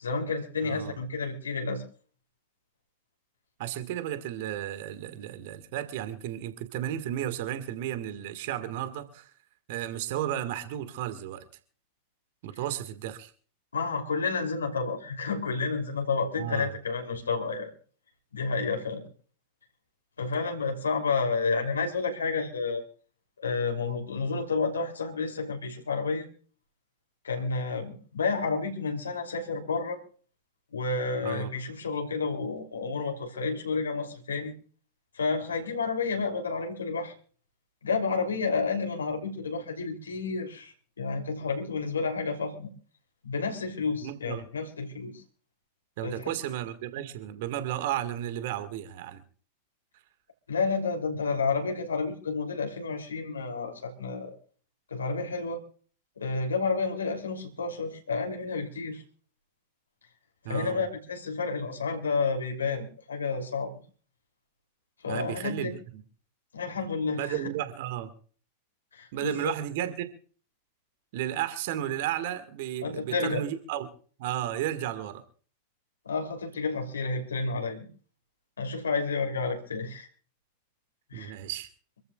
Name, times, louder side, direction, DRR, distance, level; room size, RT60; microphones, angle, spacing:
voice 1, 0.0-1.8 13.7-17.7 18.3-19.1 20.2-22.8 23.4-26.3 27.2-30.0 30.7-34.5 35.1-37.1 37.8-42.7 43.2-45.2 46.0-46.3 50.5-54.3 54.9-55.6 56.2-59.0 60.5-63.7 65.0-65.7 66.5-67.3 68.9-69.5 72.8-73.4 76.0-77.9 78.6-80.1 81.1-81.3, left 4 dB, 70° left, 2 dB, 3.0 m, -30 dB
voice 2, 0.6-1.0 3.6-9.3 9.7-11.5 12.4-13.3 16.4-16.7 31.2-31.5 44.0-44.4 46.0-49.2 60.4-60.8 65.1-66.0 67.2-68.1 69.1-70.1 71.1-73.9 74.2-75.2 81.1-81.7, right 11 dB, 50° right, 10 dB, 1.7 m, -33 dB
26.5 x 14.5 x 2.4 m, 0.42 s
figure-of-eight pair, 90°, 0 cm